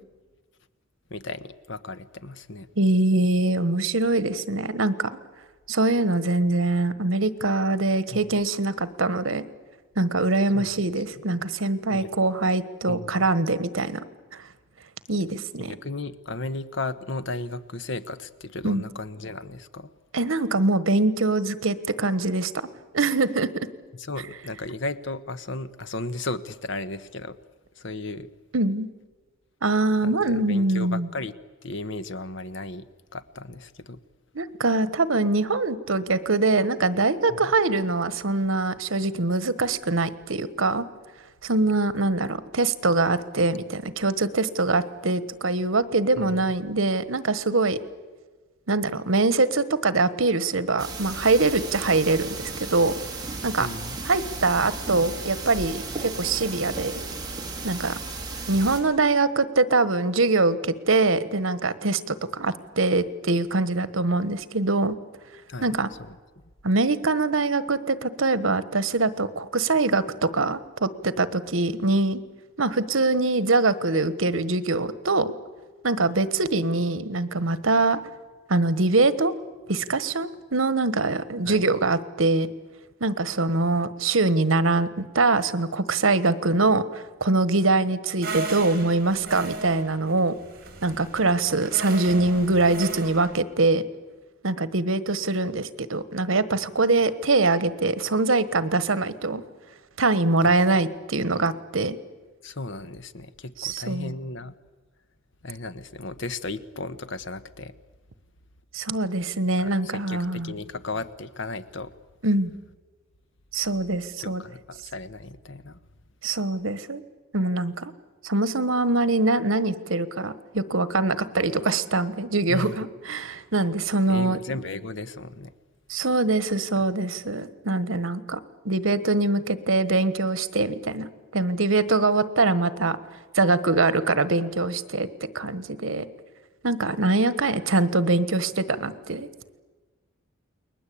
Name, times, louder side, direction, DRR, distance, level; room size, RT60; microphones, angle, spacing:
voice 1, 1.1-2.7 8.1-8.3 10.5-10.8 11.2-11.3 11.9-12.1 12.9-13.2 15.7-19.9 24.0-27.4 27.8-28.3 30.0-31.4 31.6-32.9 33.1-34.0 37.3-37.5 46.2-46.4 53.6-54.0 65.5-66.1 81.4-81.6 100.4-100.5 102.4-104.5 105.4-107.7 109.6-111.9 114.2-115.8 122.5-122.8 124.1-125.5 126.8-126.9, left 2 dB, 65° left, 13 dB, 1.2 m, -35 dB
voice 2, 2.8-5.2 5.7-9.4 10.0-14.0 14.3-14.4 15.1-15.7 18.6-18.9 20.1-22.7 22.9-23.5 28.5-28.9 29.6-31.1 34.3-40.8 41.4-47.8 48.7-52.9 53.4-53.7 54.0-56.9 57.6-58.0 58.5-65.0 65.6-65.9 66.6-72.2 72.6-75.3 75.8-78.0 78.5-79.3 79.7-82.5 83.0-90.3 90.8-93.8 94.4-99.4 100.0-102.0 103.6-104.1 108.7-110.5 112.2-112.5 113.5-114.4 116.2-117.0 117.3-117.9 118.2-124.4 125.9-128.4 128.6-133.0 133.3-135.1 135.3-136.1 136.6-139.3, right 3 dB, 85° right, 15 dB, 1.3 m, -23 dB
sound 1, 50.8-58.8, right 3 dB, 20° right, 4.2 m, -35 dB
sound 2, 88.2-93.4, right 3 dB, 50° right, 4.9 m, -36 dB
29.5 x 21.0 x 8.6 m, 1.3 s
head